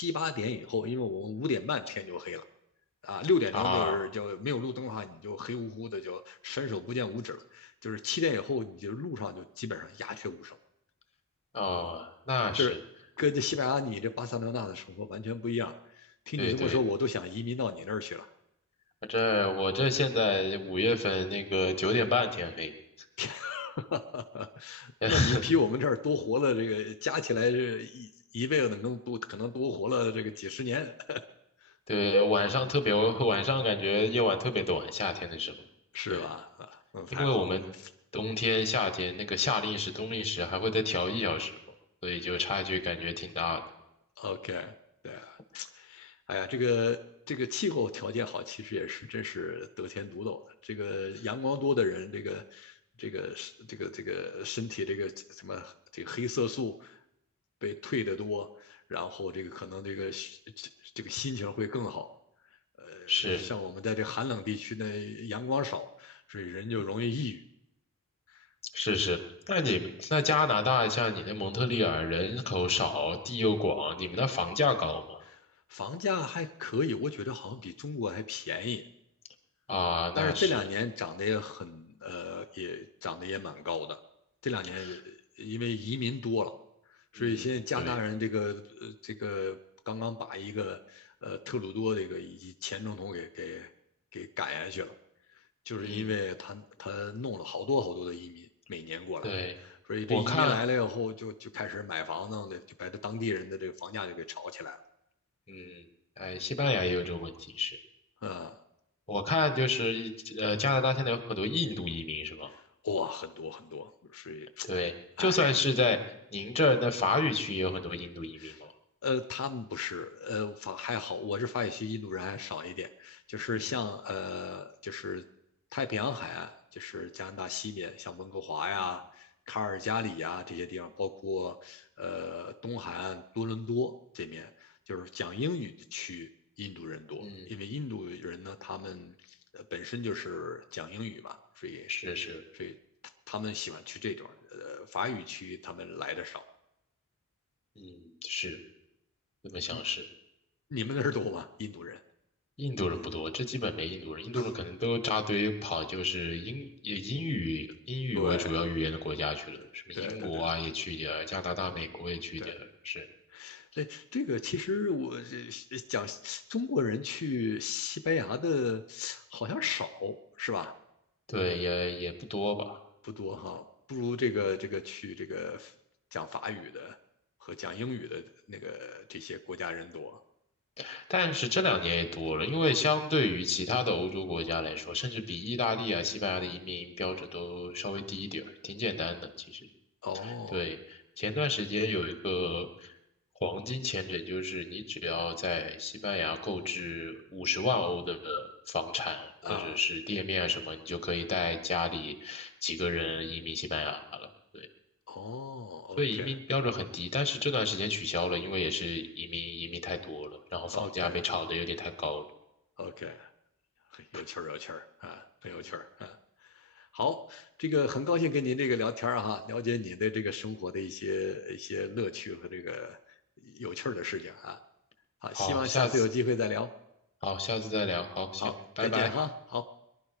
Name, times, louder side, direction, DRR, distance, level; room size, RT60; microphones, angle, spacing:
voice 1, 0.0-2.4 3.0-10.6 12.5-12.7 13.2-18.3 23.2-31.2 31.6-31.7 35.9-37.5 44.2-44.7 45.0-47.0 47.3-57.0 57.6-60.7 61.0-62.1 62.8-67.4 68.3-68.5 75.7-78.8 80.2-84.0 84.4-86.5 87.1-89.6 89.9-93.7 94.1-94.9 95.7-99.3 99.6-104.8 108.2-108.6 112.8-114.7 115.2-115.5 118.4-118.6 119.0-125.2 125.7-136.3 136.6-141.9 142.5-142.8 143.3-146.4 149.7-149.8 150.7-152.0 154.3-154.5 158.1-158.6 159.9-160.5 162.4-162.5 163.3-170.7 173.0-175.7 176.1-177.0 177.4-180.2 190.0-190.6 199.4-199.8 205.1-206.4 210.7-211.3 212.8-213.3 213.9-223.0 223.4-224.6 225.2-226.7 228.4-229.6, left 5 dB, 65° left, 12 dB, 0.5 m, -34 dB
voice 2, 3.5-4.0 11.5-12.8 16.4-16.8 19.0-22.7 25.0-25.4 31.9-35.6 36.1-36.3 37.1-37.6 38.1-41.5 42.0-43.6 45.5-45.6 63.1-63.4 68.7-69.2 69.5-75.2 79.7-80.6 84.7-84.9 87.1-87.5 87.8-88.0 95.8-96.1 99.2-99.5 100.1-100.6 105.5-105.9 106.2-107.8 109.1-112.5 114.7-114.9 115.2-118.7 123.5-123.8 137.2-137.6 141.9-142.4 147.8-148.6 149.4-150.1 152.6-163.1 171.3-172.8 180.8-189.7 190.2-193.0 193.4-204.3 204.5-204.7 206.0-212.2 214.1-214.2 215.5-215.7 225.3-226.0 227.2-228.4 228.8-229.1, left 3 dB, 30° left, 8 dB, 1.4 m, -31 dB
22.0 x 11.5 x 4.9 m, 0.85 s
head